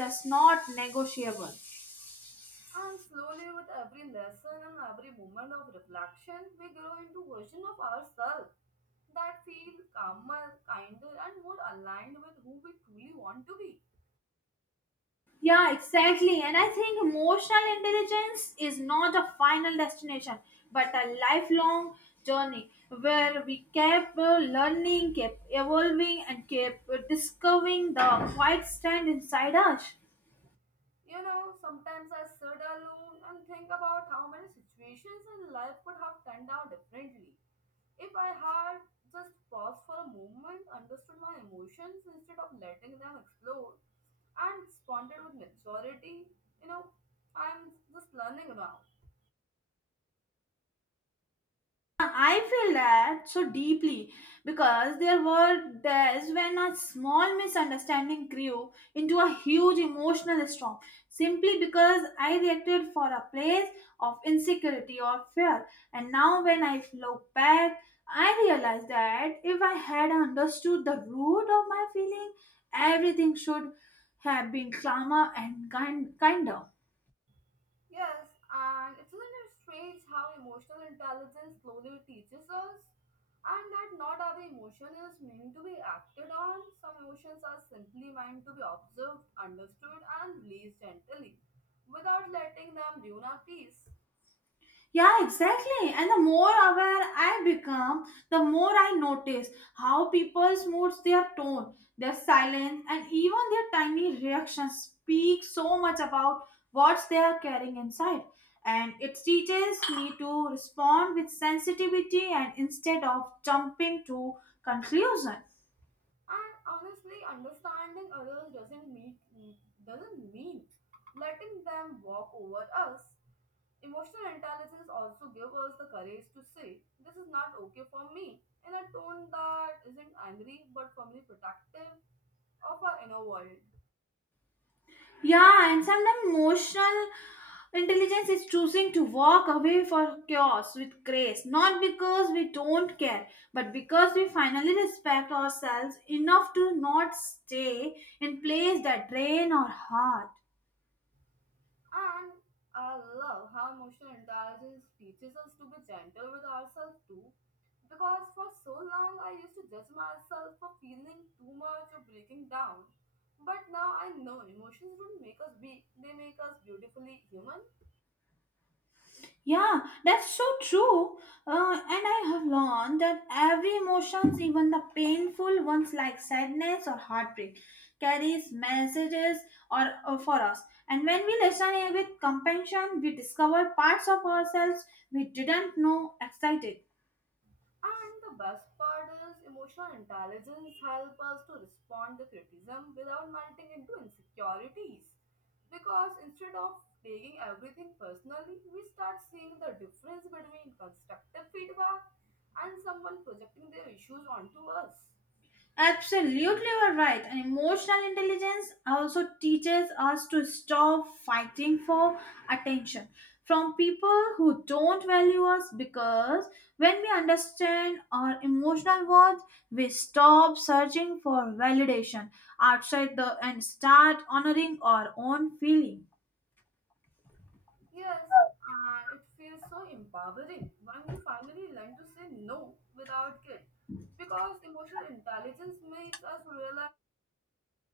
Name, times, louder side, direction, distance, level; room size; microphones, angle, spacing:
voice 1, 0.0-2.3 15.4-20.4 20.7-21.9 22.3-29.9 52.0-58.7 58.9-67.8 68.1-72.3 72.7-73.7 74.2-76.6 94.9-106.4 106.7-108.3 108.6-114.4 114.6-115.4 135.2-150.3 169.5-177.5 178.0-179.4 179.7-184.8 185.1-186.7 205.8-216.5 216.8-219.4 219.7-222.3 222.6-226.0 228.3-228.5 231.1-231.2 233.9-234.0, equal, 10° left, 0.6 m, -27 dB
voice 2, 2.7-8.5 9.1-13.8 31.1-37.3 38.0-38.9 39.1-43.8 44.4-46.3 46.6-46.9 47.3-48.8 77.9-82.8 83.4-91.4 91.9-93.7 116.3-119.6 119.9-120.7 121.1-123.0 123.8-132.0 132.6-133.6 151.9-152.4 152.7-157.3 157.9-162.9 163.4-167.7 187.8-195.0 195.7-202.1 202.5-205.0 227.9-228.3 228.6-233.6 234.2-236.9, right 3 dB, 40° right, 0.7 m, -41 dB
2.7 x 2.1 x 2.4 m
head